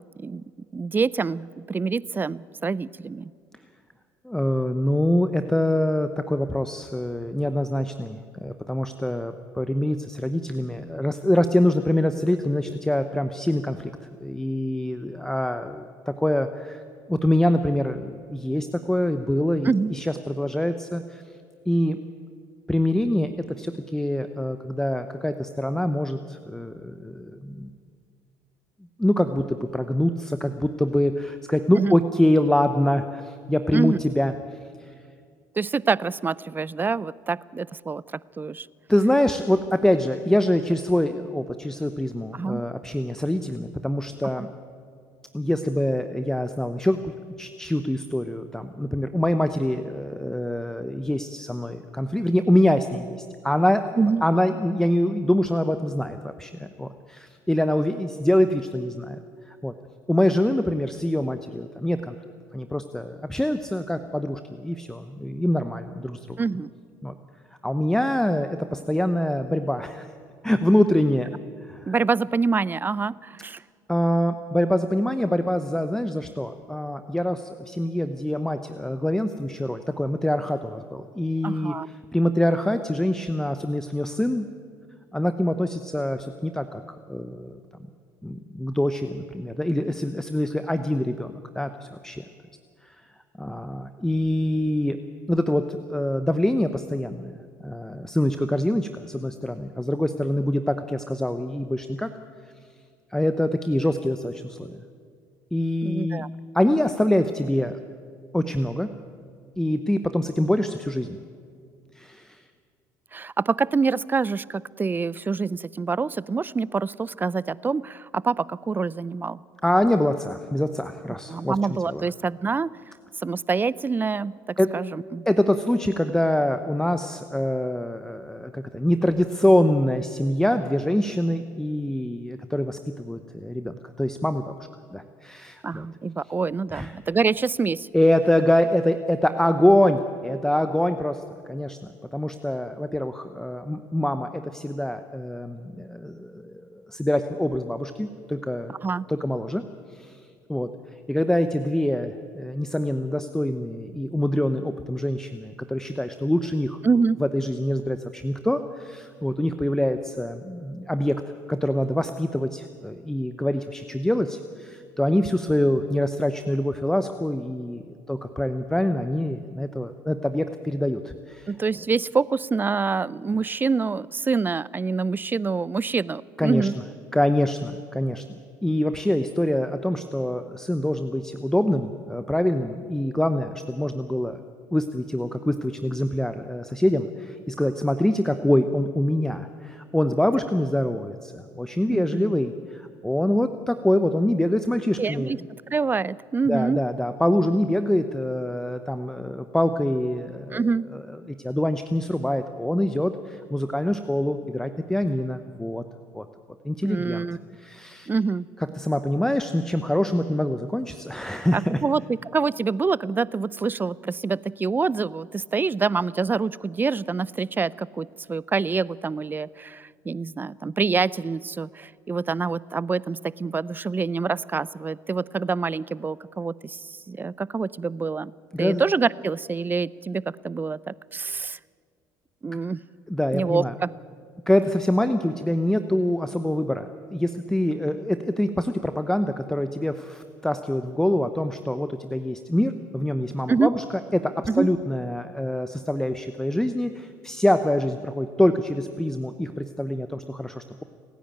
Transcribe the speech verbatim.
детям примириться с родителями? Э, ну, это такой вопрос э, неоднозначный, э, потому что примириться с родителями, раз, раз тебе нужно примириться с родителями, значит, у тебя прям сильный конфликт. И а, такое, вот у меня, например, есть такое, и было, и, и сейчас продолжается. И примирение — это все-таки, э, когда какая-то сторона может... Э, ну, как будто бы прогнуться, как будто бы сказать, ну, Мгм. окей, ладно, я приму Мгм. тебя. То есть ты так рассматриваешь, да? Вот так это слово трактуешь. Ты знаешь, вот опять же, я же через свой опыт, через свою призму Ага. э, общения с родителями, потому что если бы я знал еще ч- чью-то историю, там, например, у моей матери э, есть со мной конфликт, вернее, у меня с ней есть, а она, Мгм. она, я не думаю, что она об этом знает вообще, вот. Или она уве- сделает вид, что не знает. Вот. У моей жены, например, с ее матерью там нет конфликта. Они просто общаются как подружки, и все. Им нормально друг с другом. Мгм. Вот. А у меня это постоянная борьба внутренняя. Борьба за понимание, ага. А, Борьба за понимание, борьба за, знаешь, за что? А, Я рос в семье, где мать э, главенствующая роль, такой матриархат у нас был. И Ага. при матриархате женщина, особенно если у нее сын, она к ним относится все-таки не так, как э, там, м, к дочери, например, да, или если- особенно если один ребенок, да, то есть вообще. То есть, а, и вот это вот э, давление постоянное, э, сыночка-корзиночка, с одной стороны, а с другой стороны будет так, как я сказал, и, и больше никак, а это такие жесткие достаточно условия. И Да. они оставляют в тебе очень много, и ты потом с этим борешься всю жизнь. А пока ты мне расскажешь, как ты всю жизнь с этим боролся, ты можешь мне пару слов сказать о том, а папа какую роль занимал? А не было отца, без отца, раз. А Вот в мама чем была, то дело. есть одна, самостоятельная, так Это, скажем. это тот случай, когда у нас э, как это, нетрадиционная семья, две женщины, и, которые воспитывают э, ребенка. То есть мама и бабушка, да. Ага, Вот. и ба- Ой, ну да, это горячая смесь. Это, га- это, это огонь, это огонь просто, конечно. Потому что, во-первых, э, м- мама — это всегда э, э, собирательный образ бабушки, только, Ага. только моложе. Вот. И когда эти две, э, несомненно, достойные и умудренные опытом женщины, которые считают, что лучше них Мгм. в этой жизни не разбирается вообще никто, вот, у них появляется м, объект, которого надо воспитывать э, и говорить вообще, что делать, то они всю свою нерастраченную любовь и ласку и то, как правильно-неправильно, они на, это, на этот объект передают. Ну, то есть весь фокус на мужчину сына, а не на мужчину мужчину. Мгм. Конечно, конечно, конечно. И вообще история о том, что сын должен быть удобным, э, правильным, и главное, чтобы можно было выставить его как выставочный экземпляр э, соседям и сказать, смотрите, какой он у меня. Он с бабушками здоровается, очень вежливый, он вот такой вот, он не бегает с Дверь мальчишками. лифт открывает. Да, Мгм. да, да, по лужам не бегает, э, там э, палкой э, Мгм. э, эти одуванчики не срубает. Он идет в музыкальную школу играть на пианино. Вот, вот, вот, интеллигент. М. Мгм. Как ты сама понимаешь, ничем хорошим это не могло закончиться. А каково, ты, каково тебе было, когда ты вот слышал вот про себя такие отзывы? Вот ты стоишь, да, мама тебя за ручку держит, она встречает какую-то свою коллегу там или, я не знаю, там приятельницу, и вот она вот об этом с таким воодушевлением рассказывает. Ты вот когда маленький был, каково, ты, с- э, каково тебе было? Ты Да, тоже гордился или тебе как-то было так м, да, я понимаю. неловко? Когда ты совсем маленький, у тебя нету особого выбора. Если ты, э, это, это ведь по сути пропаганда, которая тебе втаскивает в голову о том, что вот у тебя есть мир, в нем есть мама и Мгм. бабушка, это Мгм. абсолютная э, составляющая твоей жизни, вся твоя жизнь проходит только через призму их представления о том, что хорошо, что плохо.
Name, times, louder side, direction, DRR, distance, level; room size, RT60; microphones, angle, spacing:
voice 1, 0.7-3.3 19.6-19.9 31.7-32.0 33.7-34.0 35.6-38.7 42.3-42.6 44.4-44.5 54.0-54.2 66.4-66.7 71.9-73.6 81.4-81.9 105.8-106.3 113.1-119.4 121.3-122.7 123.2-125.2 135.6-137.9 148.8-149.0 156.8-157.2 171.5-176.8 191.9-192.3 195.0-195.4 195.7-196.8 200.5-200.9 206.8-207.4 208.1-208.5 211.5-212.0 212.3-228.3 228.6-231.6 232.4-232.8 233.3-233.9 243.5-243.7 244.5-244.7, right 4 dB, 20° right, 21 dB, 0.5 m, -26 dB
voice 2, 4.2-13.9 14.2-16.8 17.1-21.2 21.7-22.0 22.7-27.7 29.0-34.3 34.8-34.9 38.9-44.5 45.3-47.1 47.4-53.8 54.2-59.2 59.5-59.7 60.1-62.2 62.5-66.4 67.0-67.1 67.6-70.1 70.4-71.4 71.7-71.9 73.9-84.5 85.1-87.6 88.2-92.2 92.8-93.0 93.4-95.0 95.3-97.4 97.6-102.1 103.1-104.7 105.5-106.2 106.5-107.8 108.3-108.9 109.6-111.2 111.9-112.4 119.6-122.0 124.6-124.7 125.3-134.5 134.9-135.9 136.7-136.9 137.9-141.2 141.5-141.8 142.1-148.7 149.1-149.6 149.9-150.2 150.5-150.7 151.1-156.8 157.2-161.2 161.5-171.5 176.4-176.7 177.1-178.2 178.6-184.4 184.7-195.3 196.5-200.6 201.3-205.8 206.1-206.3 206.6-207.3 207.6-208.1 208.8-211.8 228.5-228.8 233.1-233.7 234.5-243.8 244.1-250.8, left 1 dB, 5° left, 9 dB, 0.9 m, -25 dB
28.5 x 10.0 x 9.0 m, 2.2 s
hypercardioid pair, 75°, 9 cm